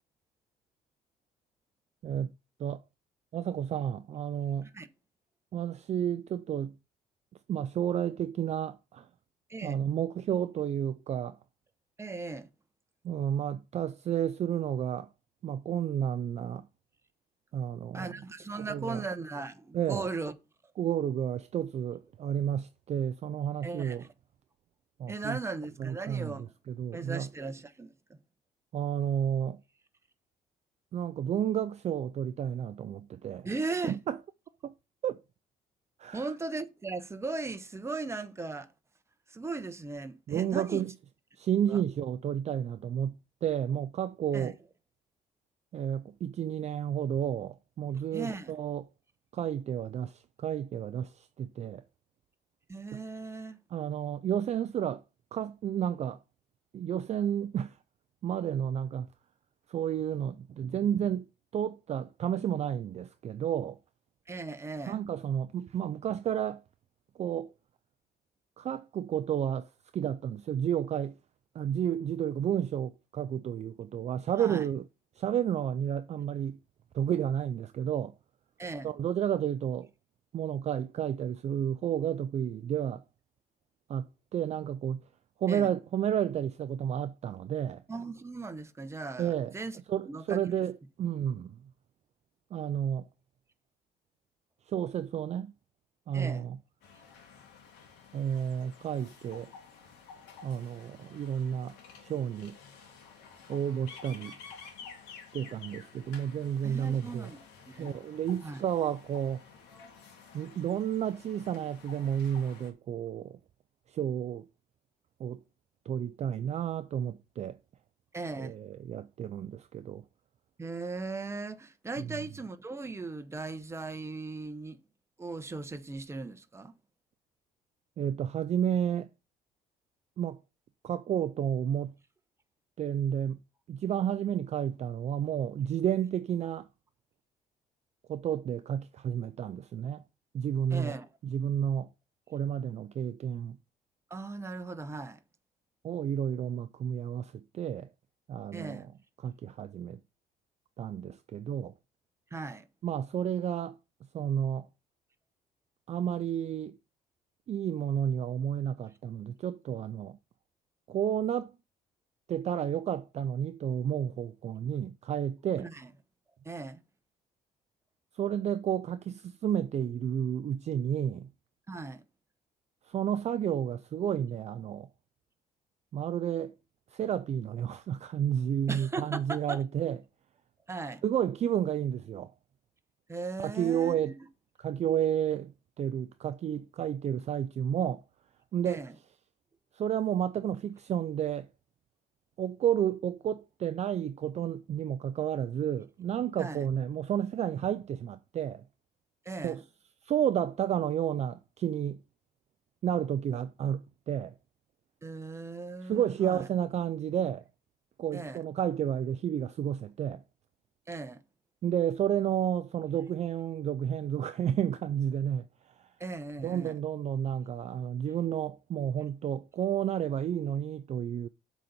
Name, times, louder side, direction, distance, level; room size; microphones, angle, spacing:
voice 1, 2.0-2.8 3.3-4.7 5.5-6.8 7.5-9.1 9.6-11.4 13.0-15.1 15.4-16.7 17.5-18.1 18.7-19.0 19.7-20.1 20.8-24.0 25.0-25.4 25.8-26.4 26.7-27.3 28.7-29.6 30.9-33.5 33.8-34.2 34.6-34.7 35.0-35.2 36.0-36.3 40.3-40.9 41.4-44.6 45.7-48.9 49.3-51.8 53.7-55.0 55.3-56.2 56.7-57.8 58.2-59.1 59.7-61.3 61.5-63.8 64.9-66.6 67.2-67.5 68.6-71.2 71.5-74.9 75.2-76.6 76.9-78.1 78.8-79.9 80.3-83.0 83.9-85.1 85.4-87.8 89.2-89.5 89.9-91.6 92.5-93.1 94.7-95.5 96.1-96.6 98.1-99.5 100.4-101.8 102.0-102.6 103.5-104.4 105.3-107.3 107.8-109.4 110.3-113.4 113.9-114.5 115.2-115.4 115.9-117.6 118.4-120.0 122.0-122.1 128.0-129.1 130.2-130.4 130.8-132.0 132.8-133.4 133.7-136.7 138.1-140.0 140.3-140.9 141.2-141.9 142.3-143.6 145.8-147.9 148.3-148.8 149.2-150.0 150.8-151.7 152.8-153.8 154.1-154.7 155.9-156.8 157.5-160.2 160.9-161.6 162.3-165.7 168.1-171.3 172.9-174.9 175.9-176.6 176.9-180.0 181.0-182.3 183.4-184.1 184.6-188.0 188.5-188.8 189.7-191.5 192.4-198.6 199.4-199.6 200.0-202.0 202.8-204.3 205.8-207.4 208.0-210.2 211.6-215.9 216.4-221.3, right 9 dB, 40° right, 0.4 m, -31 dB
voice 2, 12.0-12.5 17.9-20.3 23.6-24.1 25.1-26.5 26.9-28.2 33.4-34.0 36.1-38.7 39.3-40.8 41.7-41.8 44.3-44.5 47.9-48.6 52.7-53.6 64.3-65.1 74.4-74.6 78.6-78.9 85.5-85.7 87.9-89.8 90.0-90.5 96.1-96.5 106.6-107.4 107.7-108.0 108.4-108.7 118.1-118.6 120.6-124.8 125.2-126.7 140.7-141.1 144.1-145.2 148.5-148.9 152.3-152.7 165.6-165.9 166.4-166.8 171.7-172.0 178.7-179.6 180.7-181.0 183.1-184.0 188.6-188.9 196.4-196.7 199.2-199.6 205.0-206.5 208.1-208.4 210.9-211.2 216.0-216.8, right 3 dB, 15° right, 0.9 m, -38 dB
sound 1, 96.8-112.7, left 5 dB, 85° left, 1.9 m, -52 dB
7.6 x 4.1 x 5.3 m
cardioid pair, 110°, 17 cm